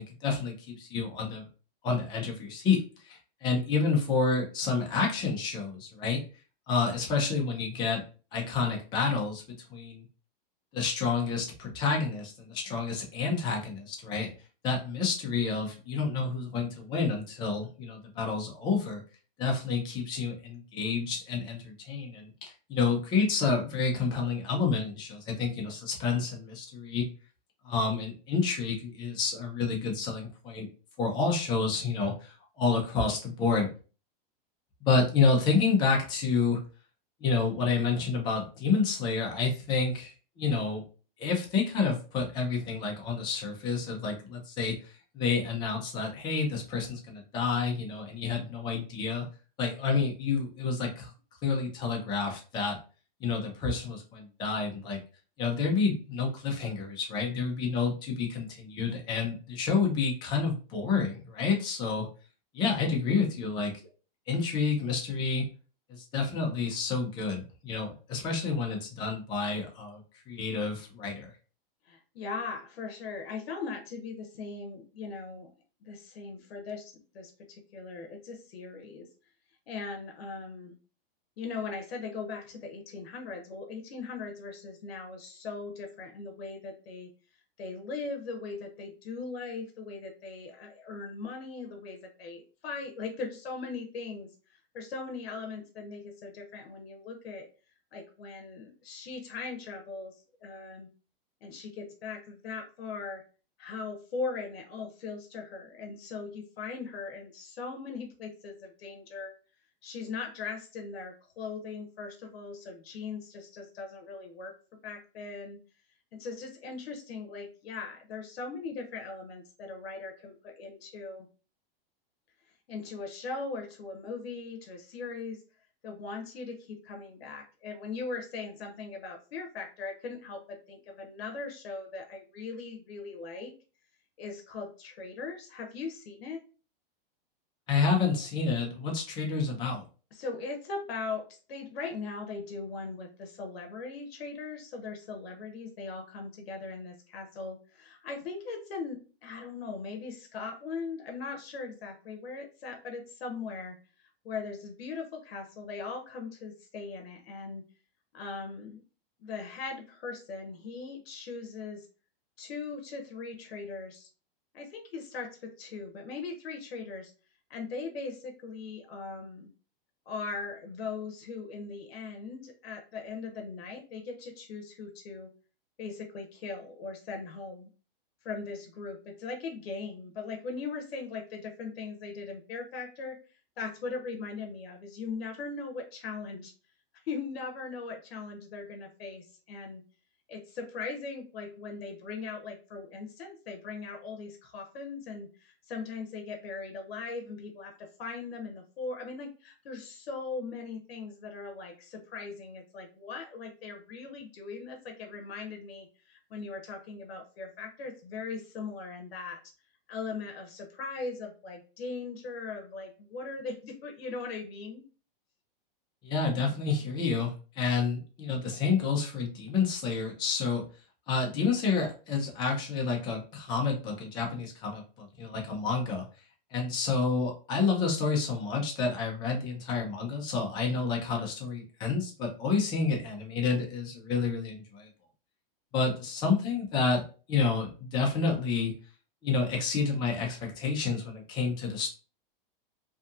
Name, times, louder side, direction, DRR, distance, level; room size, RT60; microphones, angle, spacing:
voice 1, 0.0-1.5 1.8-6.2 6.7-8.0 8.3-9.4 9.7-10.0 10.7-14.3 14.6-19.0 19.4-27.1 27.6-30.7 31.0-33.7 34.8-36.6 37.2-40.8 41.2-49.3 49.6-51.1 51.4-52.8 53.2-55.0 55.4-62.1 62.5-63.7 64.3-65.5 65.9-70.0 70.3-71.3 137.7-139.8 216.0-220.6 221.1-226.0 226.5-234.9 235.7-237.0 237.3-238.7 239.2-241.9, left 4 dB, 15° left, 1 dB, 0.4 m, -29 dB
voice 2, 71.9-75.5 75.8-79.1 79.7-80.8 81.4-87.1 87.6-97.5 97.9-100.2 100.4-100.9 101.4-103.2 103.6-109.3 109.8-114.5 114.8-115.6 116.1-121.3 122.7-125.4 125.8-133.5 134.2-136.4 140.1-157.6 158.1-158.8 159.2-161.9 162.4-164.1 164.5-167.1 167.5-169.5 170.1-175.3 175.8-177.7 178.2-183.2 183.6-186.5 187.0-189.8 190.3-209.4 209.9-214.8, left 4 dB, 90° left, 3 dB, 0.7 m, -39 dB
2.7 x 2.5 x 2.3 m, 0.36 s
supercardioid pair, 155°, 30 cm